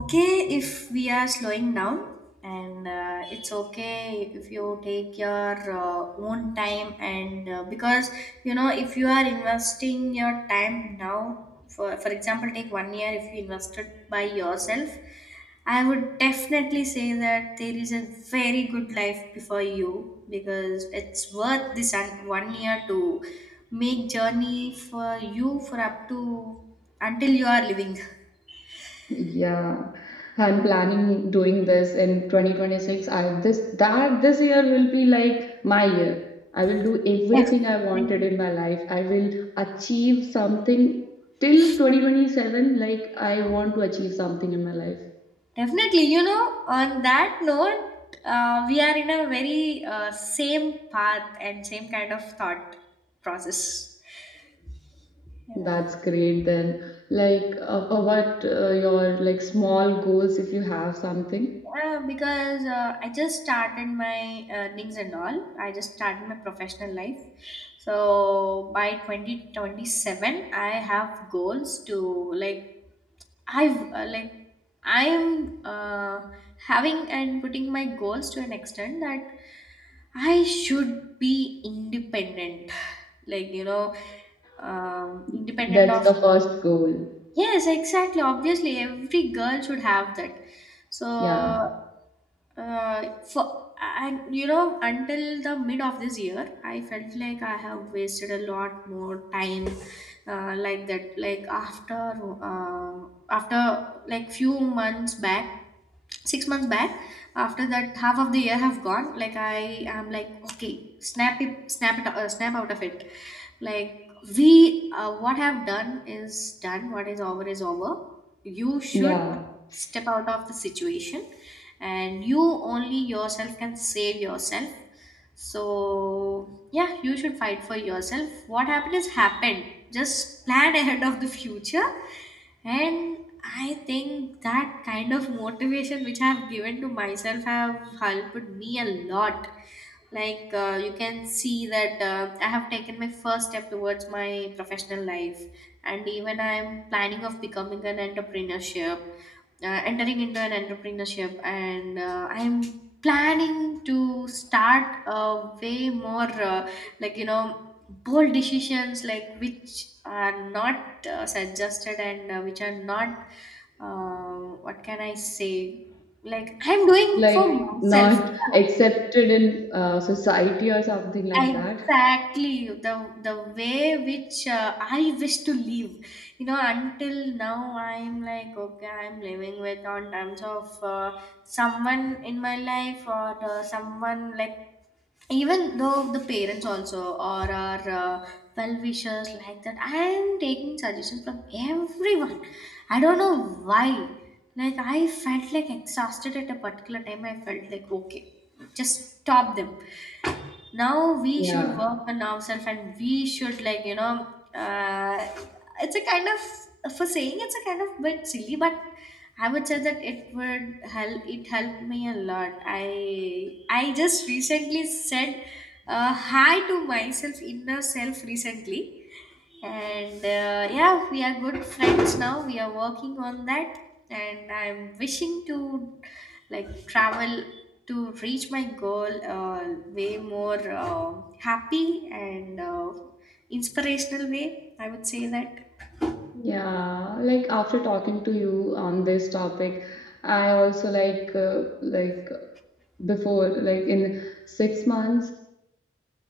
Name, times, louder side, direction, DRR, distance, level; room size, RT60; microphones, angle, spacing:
voice 1, 0.0-2.1 2.4-11.4 11.8-26.5 27.0-28.1 28.5-29.2 30.6-30.8 37.3-37.5 37.9-38.2 41.6-41.7 43.4-43.5 45.6-47.9 48.2-52.6 53.2-54.4 55.5-55.8 61.6-67.2 67.4-72.6 73.5-74.3 74.8-76.2 76.6-79.9 80.1-84.2 84.6-86.0 87.4-91.7 92.6-93.5 93.8-105.5 106.2-111.6 111.8-113.9 114.2-118.0 118.4-119.2 119.8-124.7 125.4-129.6 129.9-139.4 139.7-149.3 149.6-152.7 153.0-157.5 158.0-160.8 161.0-165.8 166.2-168.1 168.4-168.6 171.3-184.5 185.3-194.1 194.6-198.2 198.6-199.0 199.3-200.4 200.7-204.2 204.5-205.5 205.7-206.5 206.8-223.7 224.1-227.5 227.9-232.9 233.5-234.5 234.8-235.5 236.0-236.2, equal, ahead, 3 dB, 2.6 m, -27 dB
voice 2, 29.1-36.2 36.5-41.0 41.4-45.0 55.5-61.5 84.5-84.9 85.3-87.1 91.2-91.6 118.9-119.4 119.7-119.8 167.2-167.4 167.8-168.2 168.5-171.8 201.4-201.8 236.4-242.5 243.0-245.3, left 1 dB, 20° left, 3 dB, 1.7 m, -22 dB
26.5 x 16.0 x 7.7 m, 0.81 s
head